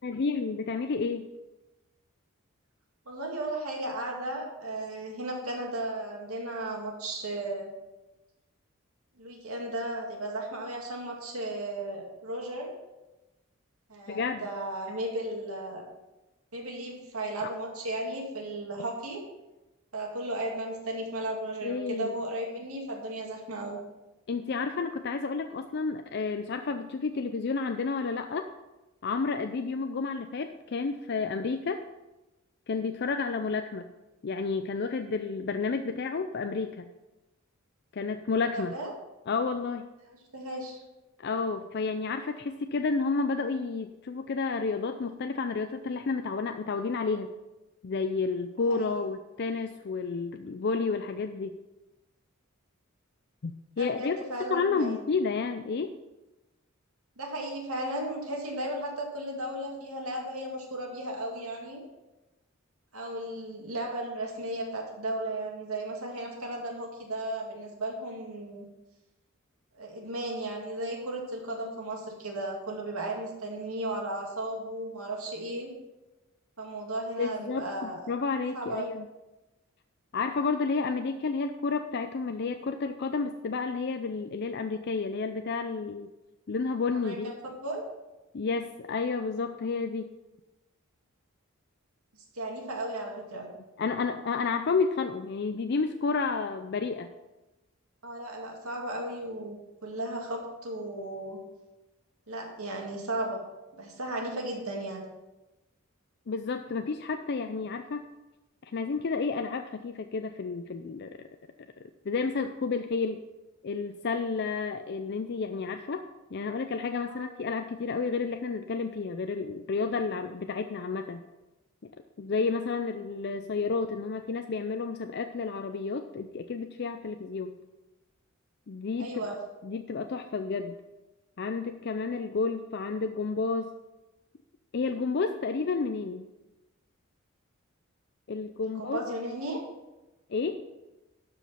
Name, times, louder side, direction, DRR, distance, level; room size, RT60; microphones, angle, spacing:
voice 1, 0.0-1.3 14.1-14.4 17.4-17.5 21.6-22.2 24.3-28.5 29.0-31.8 32.7-33.9 34.2-36.9 37.9-38.7 39.3-39.9 41.2-47.3 47.8-51.6 53.4-54.2 54.5-55.9 77.2-79.1 80.1-86.1 86.5-87.3 88.3-90.1 93.8-97.1 106.3-108.1 108.6-111.2 112.1-113.3 113.6-116.1 116.3-121.2 122.2-127.5 128.7-129.2 129.6-130.8 131.4-133.7 134.7-136.3 138.3-139.0 140.3-140.7, left 4 dB, 50° left, 7 dB, 0.4 m, -31 dB
voice 2, 3.1-7.7 9.2-12.7 13.9-15.9 16.5-19.2 19.9-23.8 38.5-38.9 40.3-40.8 48.7-49.0 53.8-55.0 57.2-61.8 62.9-68.7 69.7-75.7 76.6-78.1 78.5-78.9 86.9-87.3 87.6-87.8 92.3-93.5 98.0-101.4 102.3-103.4 103.7-105.0 117.1-117.3 129.0-129.4 138.6-139.6, right 1 dB, 90° right, 0 dB, 2.3 m, -35 dB
12.0 x 5.1 x 5.7 m, 1.0 s
head